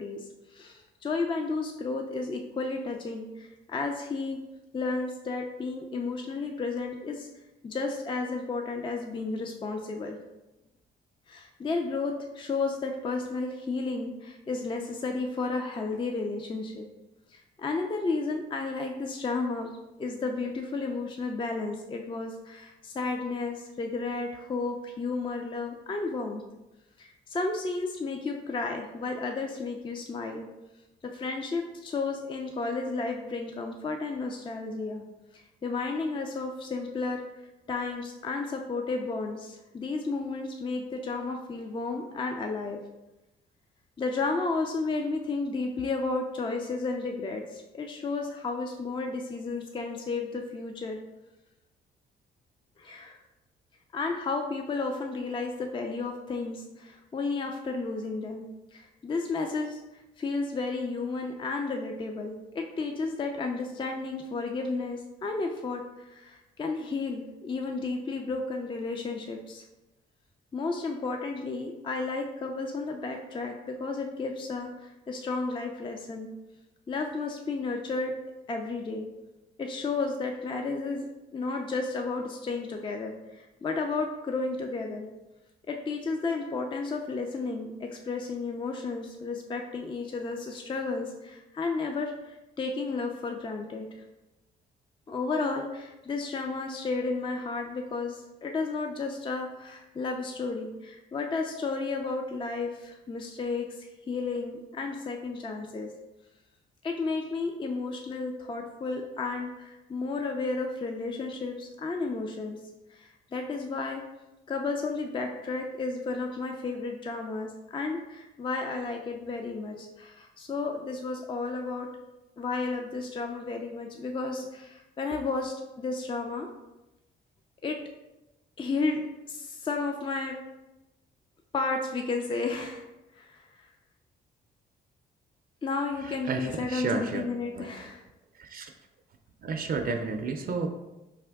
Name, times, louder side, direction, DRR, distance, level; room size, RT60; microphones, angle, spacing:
voice 1, 0.0-4.4 4.7-7.3 7.6-10.2 11.3-16.9 17.3-19.7 20.0-26.4 27.0-30.5 31.0-35.0 35.3-42.8 44.0-51.0 52.8-53.2 53.9-69.6 70.5-76.3 76.9-78.2 78.5-79.1 79.6-81.1 81.3-85.1 85.7-94.0 95.1-105.9 106.8-112.6 112.9-114.0 114.5-121.9 122.4-126.5 127.6-127.8 128.6-130.4 131.5-132.9 133.1-133.7 135.6-138.0, left 3 dB, 25° left, 3 dB, 0.4 m, -32 dB
voice 2, 136.0-137.2 137.5-137.7 138.4-138.7 139.4-140.7, right 4 dB, 50° right, 5 dB, 0.5 m, -31 dB
4.4 x 3.4 x 3.5 m, 1.0 s
cardioid pair, 90°, 20 cm